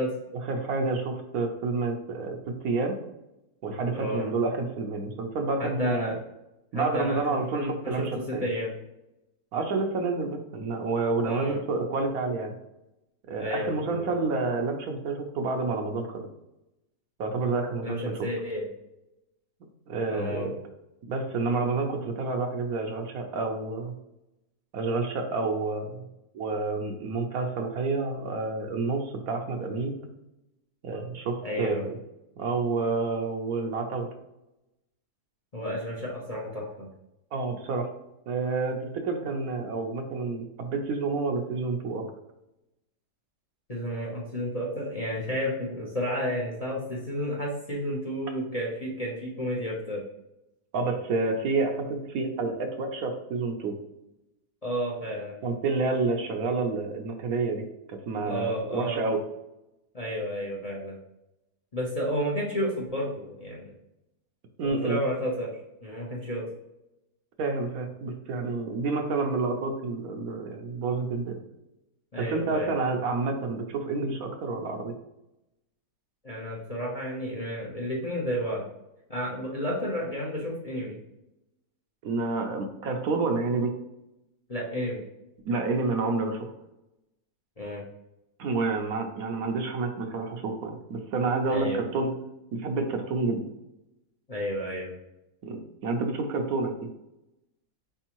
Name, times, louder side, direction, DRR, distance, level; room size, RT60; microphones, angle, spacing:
voice 1, 0.3-3.0 3.6-6.1 6.7-8.5 9.5-12.5 13.3-16.3 17.2-18.0 19.9-20.5 21.1-23.9 24.7-26.1 26.3-30.0 30.8-32.0 32.4-34.1 37.3-37.9 38.3-42.0 50.7-53.7 55.4-59.2 64.6-65.0 67.4-71.4 72.2-74.9 82.0-83.7 85.4-86.5 88.4-92.1 92.5-93.5 95.4-96.9, right 3 dB, 70° right, 4 dB, 1.1 m, -29 dB
voice 2, 3.9-4.3 5.6-6.1 6.7-7.2 7.5-8.7 11.2-11.6 13.4-14.0 17.8-18.7 20.1-20.5 31.4-31.8 35.5-36.9 43.7-50.0 54.6-55.4 58.2-59.0 59.9-61.0 61.7-63.7 64.6-66.5 72.1-72.8 76.2-78.6 79.1-81.0 84.5-85.0 87.6-87.8 91.5-91.8 94.3-94.9, equal, 35° left, -3 dB, 0.6 m, -31 dB
4.7 x 3.5 x 2.9 m, 0.91 s
omnidirectional pair, 1.7 m